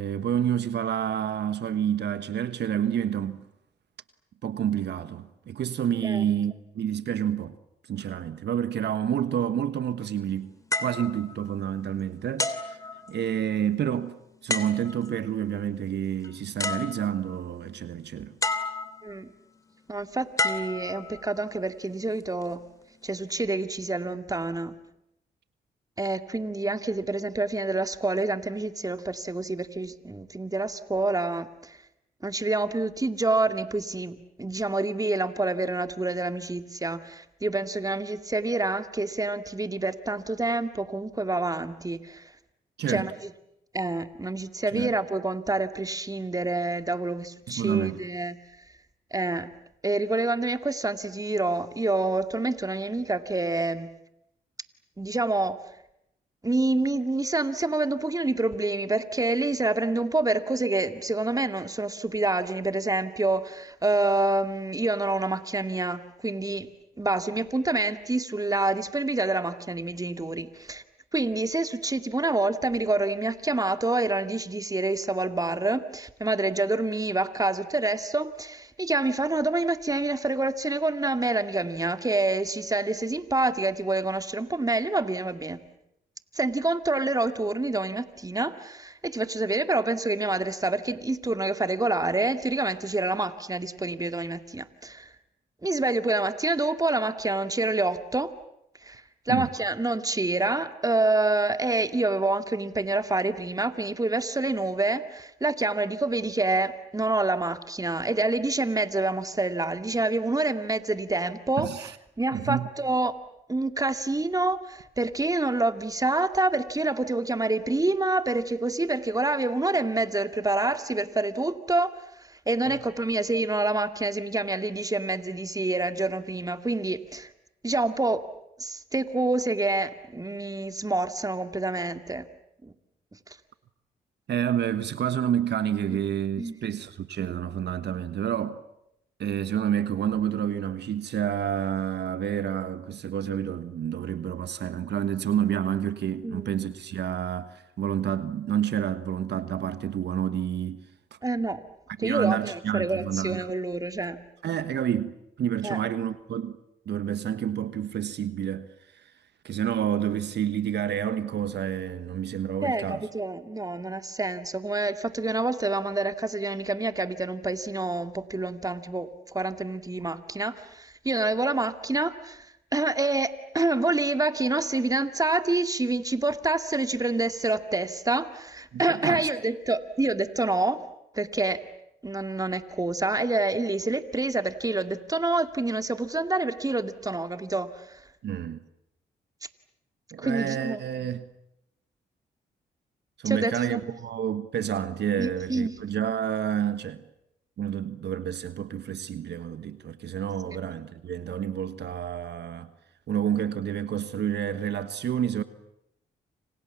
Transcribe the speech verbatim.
eh, poi ognuno si fa la sua vita, eccetera, eccetera, quindi diventa un po' complicato. E questo mi, certo. mi dispiace un po', sinceramente, proprio perché eravamo molto, molto, molto simili, quasi in tutto fondamentalmente. E, però sono contento per lui ovviamente che si sta realizzando, eccetera, eccetera. Mm. No, infatti è un peccato anche perché di solito, cioè, succede che ci si allontana. E quindi anche se per esempio alla fine della scuola, io tante amicizie le ho perse così perché mm, finita la scuola non ci vediamo più tutti i giorni e poi si, diciamo, rivela un po' la vera natura dell'amicizia. Io penso che un'amicizia vera, anche se non ti vedi per tanto tempo, comunque va avanti. Cioè, Certo, un'amici- eh, un'amicizia vera certo, puoi contare a prescindere da quello che assolutamente. succede. Eh, e ricollegandomi a questo, anzi ti dirò, io ho attualmente una mia amica che, diciamo, mi, mi- mi sta- stiamo avendo un pochino di problemi perché lei se la prende un po' per cose che secondo me non sono stupidaggini. Per esempio, ehm, io non ho una macchina mia, quindi baso i miei appuntamenti sulla disponibilità della macchina dei miei genitori. Quindi se succede tipo una volta, mi ricordo che mi ha chiamato, erano le dieci di sera, io stavo al bar, mia madre già dormiva a casa, tutto il resto, mi chiama, mi fa, no, domani mattina vieni a fare colazione con me, l'amica mia, che ci sa, le sei simpatica, ti vuole conoscere un po' meglio, va bene, va bene. Senti, controllerò i turni domani mattina e ti faccio sapere, però penso che mia madre sta, perché il turno che fa regolare, teoricamente c'era la macchina disponibile domani mattina. Mi sveglio poi la mattina dopo, la macchina non c'era alle otto, la Mm. macchina non c'era, eh, e io avevo anche un impegno da fare prima, quindi poi verso le nove la chiamo e le dico, vedi che non ho la macchina, ed alle dieci e mezza dovevamo stare là, alle dieci avevo un'ora e mezza di tempo, mi ha Mhm. fatto un casino perché io non l'ho avvisata, perché io la potevo chiamare prima, perché così, perché colà avevo un'ora e mezza per prepararsi, per fare tutto, e non è colpa mia se io non ho la macchina, se mi chiami alle dieci e mezza di sera, il giorno prima, quindi diciamo un po' ste cose che mi smorzano completamente. Eh, vabbè, queste qua sono meccaniche che spesso succedono fondamentalmente, però eh, secondo me ecco, quando poi trovi un'amicizia vera, queste cose capito, dovrebbero passare tranquillamente in secondo piano, anche perché non Mm. penso ci sia volontà, non c'era volontà da parte tua, no, di, Eh no, che di io non lo amo andarci fare avanti colazione con fondamentalmente. loro, cioè. Eh, hai capito? Quindi perciò Eh. magari uno un po' dovrebbe essere anche un po' più flessibile, che se no dovresti litigare a ogni cosa e non mi sembra proprio il Eh, caso. capito? No, non ha senso. Come il fatto che una volta dovevamo andare a casa di un'amica mia che abita in un paesino un po' più lontano, tipo quaranta minuti di macchina. Io non avevo la macchina e voleva che i nostri fidanzati ci, ci portassero e ci prendessero a testa. Che cazzo? Io ho detto, io ho detto no, perché non, non è cosa. E lei, e lei se l'è presa perché io l'ho detto no e quindi non siamo potuti andare perché io l'ho detto no, capito? Mm. Quindi diciamo, Eh, ti sono ho detto meccaniche un po' pesanti, sì, eh, perché poi sì. già, cioè, uno do- dovrebbe essere un po' più flessibile, come ho detto, perché sennò Sì. veramente diventa ogni volta uno comunque ecco, deve costruire relazioni.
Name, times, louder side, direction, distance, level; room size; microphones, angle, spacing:
voice 1, 0.0-3.4 4.4-7.5 7.9-10.5 10.8-12.8 13.1-14.2 14.4-18.3 42.8-43.1 44.7-44.9 47.5-48.0 99.3-99.5 111.6-111.9 112.3-112.7 134.3-138.6 139.2-150.8 151.1-151.2 152.0-153.5 154.4-156.5 156.9-158.7 159.4-163.0 178.7-179.3 188.2-188.6 190.1-191.2 193.2-197.0 197.6-202.7 203.1-205.4, right 9 dB, 70° right, 1.3 m, -29 dB
sound 1, 10.7-11.9 12.4-13.5 14.5-15.2 16.2-16.3 16.6-17.4 18.4-19.2 20.4-21.5 22.2-22.5, left 2 dB, 20° left, 2.9 m, -31 dB
voice 2, 19.9-22.6 23.0-24.8 26.0-31.8 32.2-42.3 42.9-43.3 43.7-48.4 49.1-49.5 49.8-53.9 55.0-55.6 56.4-66.7 67.0-70.8 71.1-85.6 86.3-95.1 95.6-98.3 98.8-111.9 112.2-113.2 113.5-127.3 127.6-128.3 128.6-132.3 132.6-132.7 135.9-136.0 136.4-136.6 146.2-146.5 151.2-151.6 152.0-154.2 155.6-155.8 162.6-172.5 172.7-180.8 181.1-181.6 182.0-188.0 190.2-190.8 193.2-194.0 195.2-195.7, right 2 dB, 20° right, 2.3 m, -27 dB
29.5 x 27.0 x 7.3 m
supercardioid pair, 55°, 18 cm